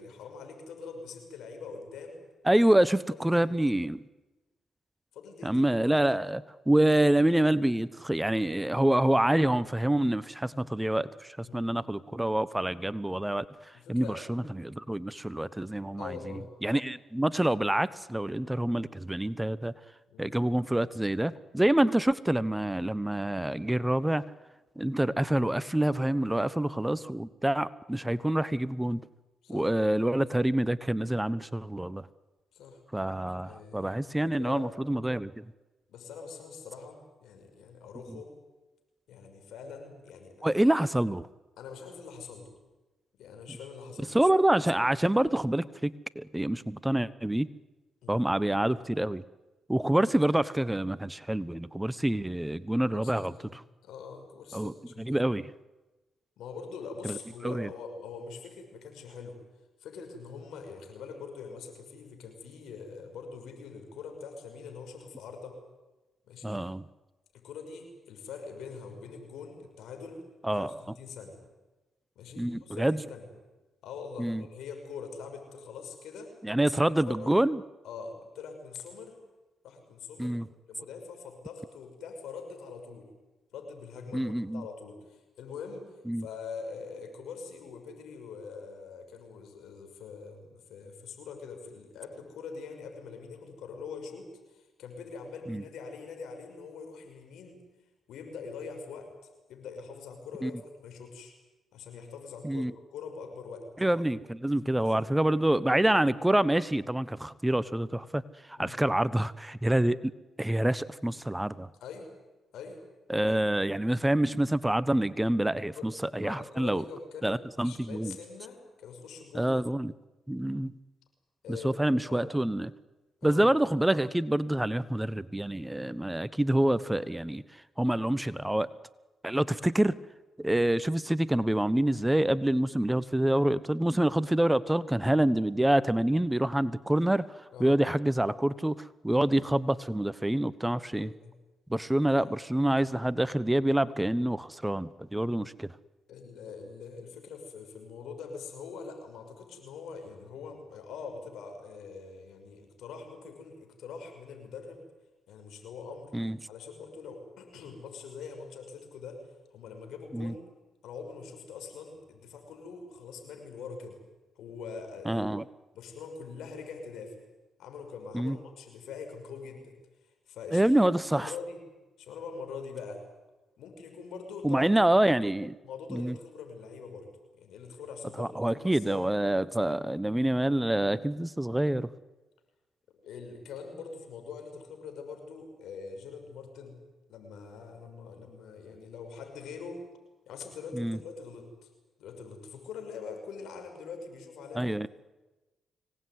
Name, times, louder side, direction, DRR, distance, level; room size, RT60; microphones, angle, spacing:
voice 1, 0.0-2.2 3.2-3.7 5.1-5.7 11.4-11.8 13.7-14.2 16.0-16.5 20.1-20.4 26.3-26.5 29.4-29.7 32.5-32.8 33.4-34.8 35.9-38.3 39.1-40.6 41.6-42.5 43.2-44.2 48.0-48.3 52.9-53.5 53.8-55.2 56.4-59.4 59.8-65.6 66.3-66.6 67.3-70.2 70.5-71.4 72.2-73.3 73.8-76.3 77.1-77.3 77.8-79.2 79.6-80.4 80.7-83.1 83.5-97.6 98.1-99.1 99.5-101.3 101.7-103.6 104.8-104.9 108.6-108.8 111.8-112.1 112.5-112.8 115.8-117.3 117.6-119.5 121.4-121.7 122.1-122.3 123.2-123.5 137.5-137.8 140.9-141.3 142.0-142.2 145.2-145.4 146.1-154.8 155.3-156.1 156.5-160.4 160.8-164.0 164.4-165.2 165.7-167.1 167.6-169.7 170.3-170.6 171.2-171.6 172.0-173.0 173.6-174.7 175.6-179.0 183.0-186.8 187.1-189.8 190.3-191.7 192.0-194.8, left 5 dB, 80° left, 5 dB, 6.2 m, -43 dB
voice 2, 2.4-4.0 5.4-19.7 20.2-24.2 24.8-29.0 29.5-32.1 32.9-35.5 38.1-38.2 40.4-41.3 44.1-47.5 48.1-49.2 49.7-53.6 54.5-55.4 57.0-57.2 57.4-57.7 66.4-66.8 70.4-70.8 72.4-73.0 74.2-74.4 76.4-77.6 80.2-80.5 84.1-84.6 86.1-86.3 95.5-95.6 100.4-100.5 102.4-102.7 103.8-108.2 108.5-110.1 110.4-111.7 113.1-116.8 117.2-118.1 119.3-119.9 120.3-120.7 121.5-122.7 123.2-127.4 127.8-128.7 129.2-129.9 130.4-141.1 141.7-145.7 156.1-156.4 160.1-160.3 165.0-165.4 168.1-168.4 170.5-171.3 174.4-175.5 175.9-176.2 178.2-181.9 190.7-191.0 194.6-194.9, right 1 dB, 10° right, 17 dB, 1.1 m, -27 dB
25.0 x 18.5 x 9.6 m, 1.1 s
supercardioid pair, 60°, 0 cm